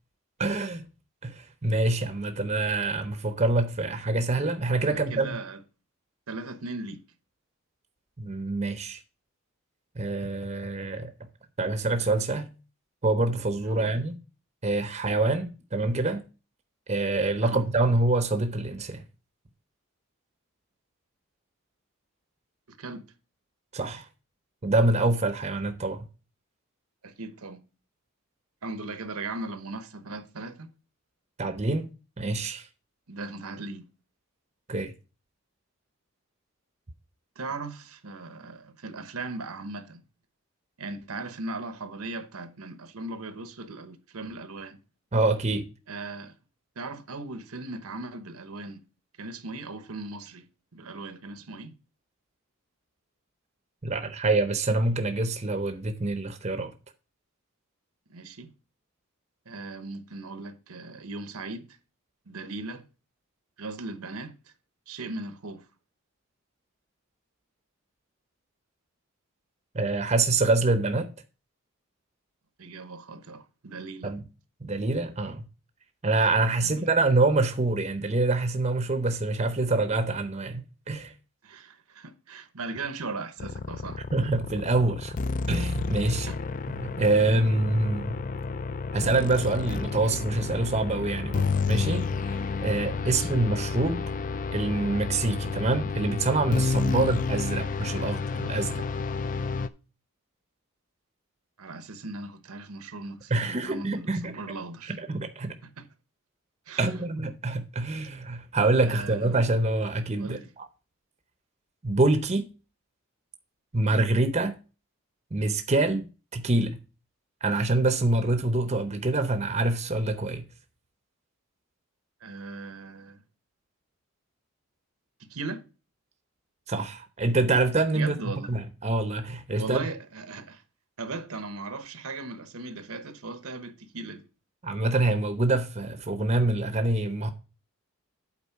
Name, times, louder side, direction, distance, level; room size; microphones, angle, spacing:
voice 1, 0.4-0.8 1.2-5.3 8.2-9.0 10.0-11.1 11.6-12.5 13.0-14.2 14.6-16.2 16.9-19.0 23.7-24.1 24.6-26.1 31.4-31.9 32.2-32.7 34.7-34.9 45.1-45.6 53.8-56.7 69.7-71.1 74.0-74.2 74.6-75.5 76.0-81.1 84.1-85.2 85.5-86.3 86.7-88.2 88.9-94.0 94.5-98.8 103.3-104.4 104.9-105.5 106.8-110.7 111.8-112.5 113.7-114.6 115.3-116.8 117.4-120.5 126.7-128.2 128.5-129.8 134.6-137.3, right 2 dB, 30° right, 0.7 m, -26 dB
voice 2, 4.9-5.6 6.3-7.0 13.6-14.0 17.4-17.7 22.7-23.1 27.0-27.6 28.6-30.7 33.1-33.8 37.4-40.0 40.8-44.8 45.9-46.3 46.8-48.8 49.2-50.4 50.7-51.7 58.1-58.5 59.5-61.8 62.3-62.8 63.6-64.3 64.9-65.6 72.6-74.1 76.6-76.8 81.4-84.0 86.3-86.4 93.0-93.3 96.8-97.1 101.6-105.0 105.6-105.9 106.7-106.9 108.8-109.4 110.2-110.5 122.2-123.2 125.2-125.6 127.9-128.5 129.6-130.6 131.0-134.2, right 3 dB, 80° right, 1.0 m, -38 dB
sound 1, 83.4-99.7, left 4 dB, 35° left, 0.4 m, -30 dB
8.4 x 4.2 x 5.7 m
head